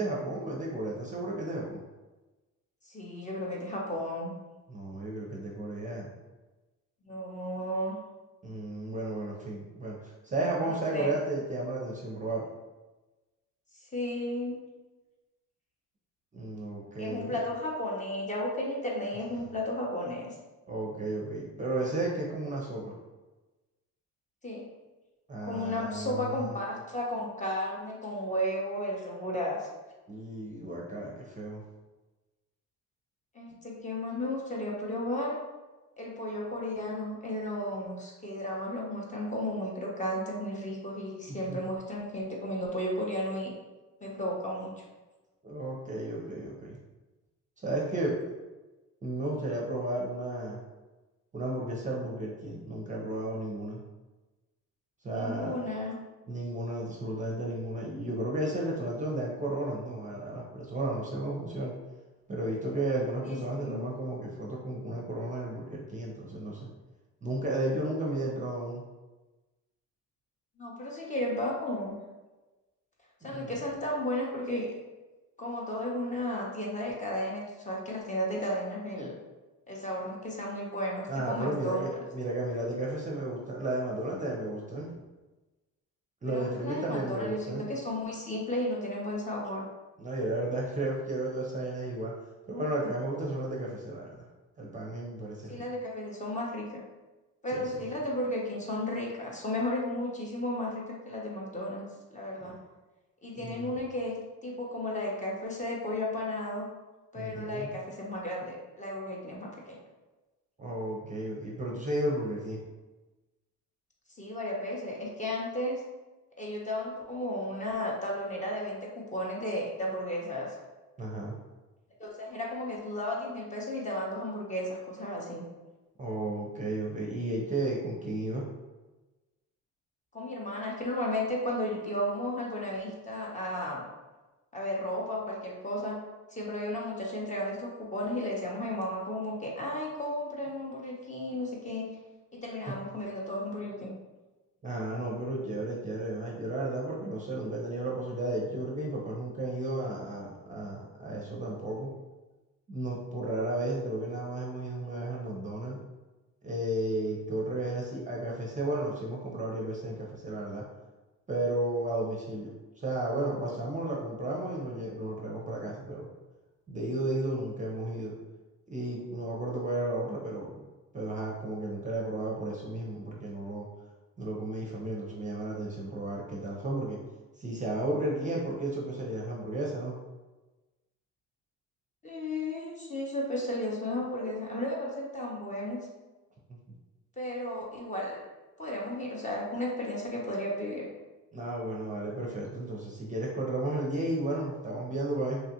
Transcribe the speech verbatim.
de Japón o es de Corea? ¿Estás seguro que es de Japón? Sí, yo creo que es de Japón. No, yo creo que es de Corea. No, Mm, bueno, bueno, en fin. Bueno, sea de Japón, no sea de sé. Corea, te, te llama la atención probarlo. Sí, Mm, ok, es un ok. plato japonés. Ya busqué en internet y es un plato japonés. Ok, ok. Pero ese es el que es como una sopa. Sí, como una sopa con Ah, pasta, con carne, con huevo, verduras. y guacala, qué feo. Este, ¿qué más me gustaría probar? El pollo coreano. En los K-dramas los muestran como muy crocantes, muy ricos y siempre muestran gente comiendo pollo coreano y me provoca mucho. Ok, ok, ok. ¿Sabes qué? Me gustaría probar una, una hamburguesa del Burger King. Nunca he probado ninguna. O sea, Ninguna. ninguna, absolutamente ninguna. Y yo creo que ese es el restaurante donde dan coronas, ¿no? A, a las personas, no sé cómo funciona. Pero he visto que algunas Sí, personas se sí. toman como que fotos con una corona del Burger King, entonces no sé. Nunca, de hecho, nunca me he entrado a uno. No, pero si quieres vamos. O sea, no es que Mm, sean tan buenas porque como todo es una tienda de cadena y tú sabes que las tiendas de cadenas el, el sabor no es que sea muy bueno, es Ah, tipo pero mira que, McDonald's. mira que a mí las de K F C me gustan, las de McDonald's también me gustan, las Pero de es que las Frisbee de también me McDonald's yo siento gustan. que son muy simples y no tienen buen sabor. No, yo la verdad creo, quiero todas esas vainas igual. Pero bueno, las que más me gustan son las de K F C, la verdad. El pan ahí me parece Sí, las rico. de café son más ricas. Sí, Pero sí, sí, sí. las de Burger King son ricas, son mejores, muchísimo más ricas que las de McDonald's, la verdad. Y tienen Mm, una que es tipo como la de K F C de pollo apanado, pero la de ujú. K F C es más grande, la de Burger King es más pequeña. Ok, ok. Pero tú sí has ido al Burger King. Sí, varias veces. Es que antes ellos daban como una tablonera de veinte cupones de, de hamburguesas. Ajá. Entonces era como que tú dabas diez mil pesos y te daban dos hamburguesas, cosas así. Ok, ok. ¿Y ahí qué? ¿Con quién iba? Con mi hermana, es que normalmente cuando íbamos al Buenavista a, a ver ropa o cualquier cosa, siempre había una muchacha entregando estos cupones y le decíamos a mi mamá como que, ay, compra un Burger King, no sé qué. Y terminábamos comiendo todos en Burger King. Ah, no, pero chévere, chévere. Ah, yo la verdad, porque no sé, nunca he tenido la posibilidad. De hecho, yo creo que mis papás nunca han ido a, a, a, a eso tampoco. No, por rara vez, creo que nada más hemos ido una vez al McDonald's. Eh, ¿qué otra vez así? A K F C, bueno, sí hemos comprado varias veces en K F C, la verdad, pero a domicilio. O sea, bueno, pasamos, la compramos y nos, lle- nos traemos para casa, pero de ido, de ido nunca hemos ido. Y no me acuerdo cuál era la otra, pero, pero ajá, como que nunca la he probado por eso mismo, porque no lo, no lo come mi familia, entonces me llama la atención probar qué tal son, porque si se llama Burger King es porque eso que sería es la hamburguesa, ¿no? Sí, sí, su especialidad son las hamburguesas. A mí no me parecen tan buenas, pero igual podríamos ir, o sea, es una experiencia que podrías vivir. Ah, bueno, dale, perfecto. Entonces, si quieres, cuadramos el día y bueno, estamos viendo para ver.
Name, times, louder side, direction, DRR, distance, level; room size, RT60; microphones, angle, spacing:
voice 1, 0.0-1.8 4.7-6.1 8.4-12.5 16.3-17.4 20.7-23.0 25.3-26.6 30.1-31.6 41.3-41.6 45.4-46.8 47.6-48.2 49.0-50.6 51.3-53.8 55.0-55.6 56.3-61.7 62.3-66.7 67.2-68.8 73.2-73.6 81.1-85.0 86.2-87.7 90.0-92.1 92.5-94.3 94.6-95.6 97.5-97.8 102.4-102.5 103.4-103.7 107.1-107.8 110.6-112.6 121.0-121.4 126.0-128.5 142.7-142.8 144.6-151.9 152.7-155.8 156.4-160.6 161.3-162.5 162.8-166.1 166.7-168.1 168.7-170.5 170.9-173.7 174.2-177.0 177.4-180.0 191.3-195.4, right 1 dB, 20° right, -3 dB, 0.5 m, -33 dB
voice 2, 2.8-4.3 7.1-8.0 10.6-11.1 13.9-14.6 17.0-20.4 24.4-24.7 25.4-29.7 33.3-35.4 36.0-43.5 44.0-44.7 55.1-55.9 63.2-63.8 70.6-71.9 73.2-74.7 75.4-79.1 79.7-82.0 86.3-89.6 95.5-96.8 97.4-102.6 103.2-106.6 107.1-109.8 114.2-115.8 116.4-120.6 122.0-125.4 130.1-133.8 134.5-136.0 136.3-141.9 142.3-143.9 182.0-185.9 187.2-188.2 188.6-190.9, left 1 dB, 20° left, -3 dB, 0.6 m, -34 dB
2.9 x 2.4 x 2.8 m, 1.2 s
cardioid pair, 95°, 35 cm